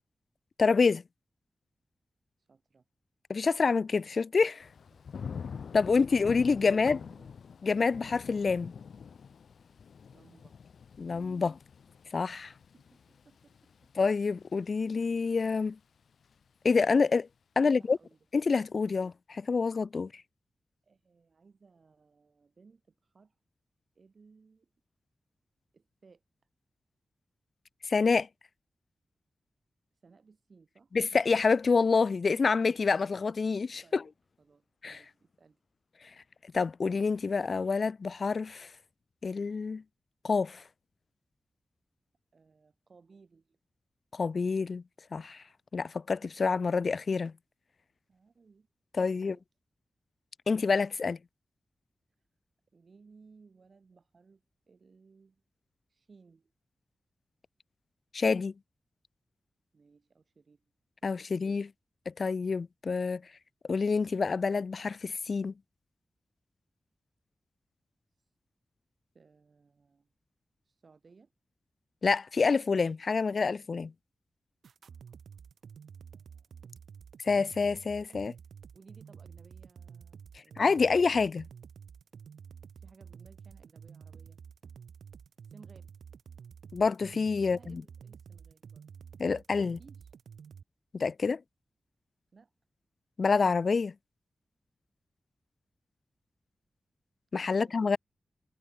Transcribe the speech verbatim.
ترابيزة. شاطرة. مفيش اسرع من كده، شفتي؟ طب وانتي قولي لي جماد. جماد بحرف اللام. لمبة. لمبة. صح. طيب قولي لي آم، ايه ده؟ انا انا اللي جاوبت. انت اللي هتقولي. اه احنا كده بوظنا الدور. آه، عايزة بنت بحرف ال- الثاء. سناء. سناء بالسين صح؟ بالس يا حبيبتي، والله ده اسم عمتي بقى، ما تلخبطنيش. طيب خلاص ماشي اسألي. طب قولي لي انت بقى ولد بحرف القاف. آه، قابيل. قابيل. صح. لا فكرتي بسرعة المرة دي أخيرا. آه، طيب انت بقى اللي هتسألي. قوليلي ولد بحرف الشين. شادي. ماشي أو شريف. أو شريف. طيب آه، قولي لي انت بقى بلد بحرف السين. آه، السعودية. لا، في ألف ولام، حاجة من غير ألف ولام. سا سا سا سا. قوليلي طب أجنبية. عادي أي حاجة. في حاجة في دماغك يعني أجنبية عربية. سنغال. برضو في. لا ال السنغال برضه. ال ال- مفيش. متأكدة. لا. بلد عربية. محلاتها مغ...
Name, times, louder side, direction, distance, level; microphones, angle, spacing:
voice 1, 0.6-1.0 3.3-4.7 5.7-7.0 7.6-8.7 11.0-11.6 12.1-12.5 14.0-15.8 16.6-17.3 17.6-18.0 18.3-20.1 27.9-28.3 30.9-34.0 34.8-35.0 36.5-38.7 39.2-39.8 40.2-40.6 44.1-44.8 45.1-45.4 45.7-47.3 49.0-49.4 50.5-51.2 58.1-58.5 61.0-61.7 62.1-63.2 63.7-65.5 72.0-73.9 77.2-78.3 80.6-81.5 86.7-87.8 89.2-89.8 90.9-91.4 93.2-93.9 97.3-98.0, left 4 dB, 55° left, 0.4 m, -27 dB
voice 2, 2.4-2.8 4.9-6.0 6.3-7.3 10.1-10.6 12.7-13.9 17.6-18.2 19.6-19.7 20.8-23.4 23.9-24.7 25.7-26.2 29.9-30.9 33.8-34.1 34.4-35.6 42.3-43.6 48.1-48.7 49.1-49.4 52.7-55.4 55.9-56.5 59.7-60.6 63.1-63.2 68.1-68.3 69.1-70.1 70.6-71.3 76.1-76.7 78.7-80.2 80.4-81.0 82.8-84.4 85.4-85.9 87.4-88.9 89.7-90.1 92.3-92.5 97.5-98.0, right 4 dB, 55° right, 2.9 m, -61 dB
Thunder / Rain, 4.6-15.5 16.0-16.4, left 6 dB, 80° left, 1.1 m, -46 dB
sound 1, 74.6-90.6, right 6 dB, 90° right, 0.5 m, -50 dB
wide cardioid pair, 85°, 0 cm